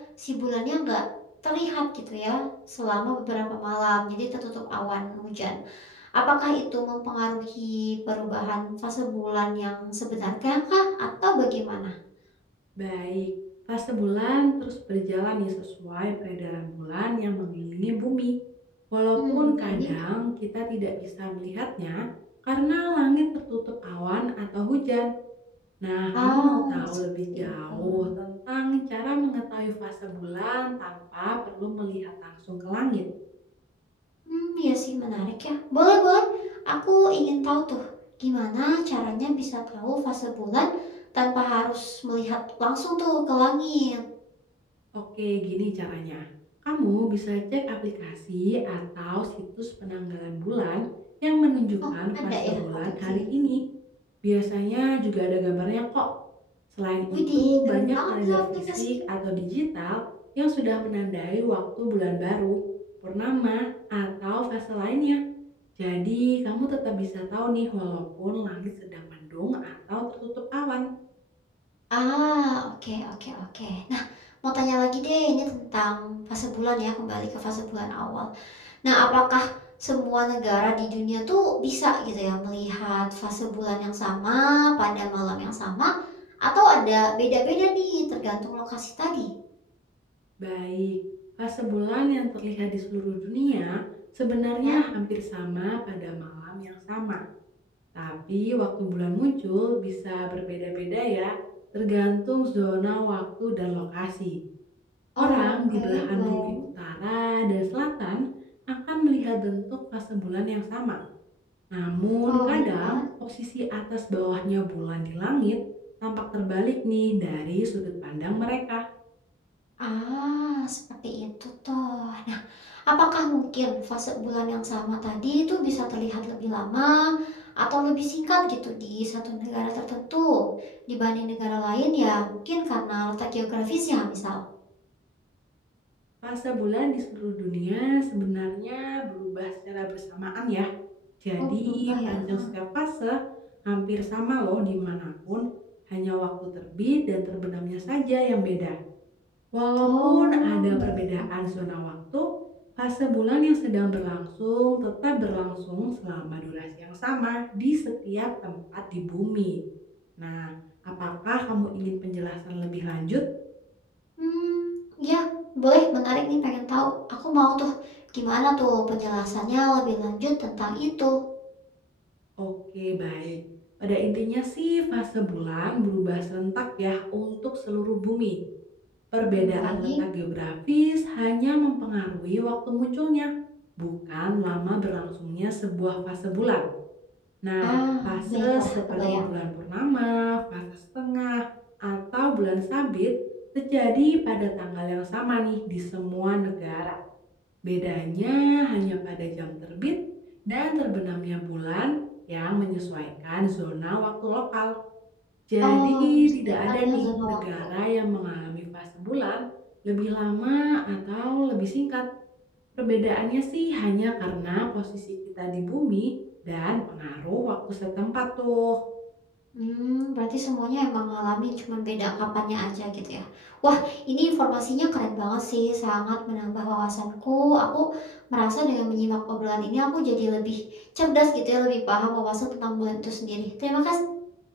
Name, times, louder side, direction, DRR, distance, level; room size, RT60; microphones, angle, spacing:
voice 1, 0.2-1.0 1.4-12.0 19.2-19.9 26.1-26.9 27.3-28.1 34.3-36.4 36.7-37.9 38.2-40.9 41.1-44.0 52.1-53.3 57.1-58.4 58.7-58.8 71.9-79.5 79.8-85.9 86.4-89.3 94.6-94.8 105.2-106.7 112.3-113.0 119.8-120.8 121.0-134.4 141.4-142.5 149.8-151.3 164.2-164.7 165.0-165.2 165.5-166.9 167.2-171.2 179.4-180.0 187.6-189.3 205.6-206.3 206.7-207.7 219.5-234.0, equal, 35° left, -1 dB, 0.6 m, -25 dB
voice 2, 12.8-13.3 13.7-18.3 18.9-22.1 22.5-23.2 23.5-25.1 25.8-33.0 44.9-46.3 46.7-49.3 49.6-50.9 51.2-53.6 54.2-56.1 56.8-60.0 60.4-62.6 63.0-65.2 65.8-70.0 70.5-70.9 90.4-91.0 91.4-93.8 94.2-97.2 97.9-101.4 101.7-104.4 105.2-106.5 106.8-108.3 108.7-109.6 109.9-111.0 111.7-115.6 116.0-118.8 136.2-140.7 141.2-143.2 143.6-145.5 145.9-146.3 146.7-148.8 149.5-152.3 152.8-159.6 160.2-160.5 160.8-163.2 172.4-173.4 173.8-178.4 179.1-183.3 183.8-186.7 187.4-187.7 188.0-190.6 190.9-191.4 191.8-193.1 193.5-197.0 197.6-199.9 200.5-202.0 202.3-204.7 205.5-209.4 209.8-212.0 212.8-215.0 215.4-216.1 216.4-218.8, equal, 60° right, -1 dB, 0.7 m, -27 dB
2.5 x 2.1 x 3.2 m, 0.76 s
head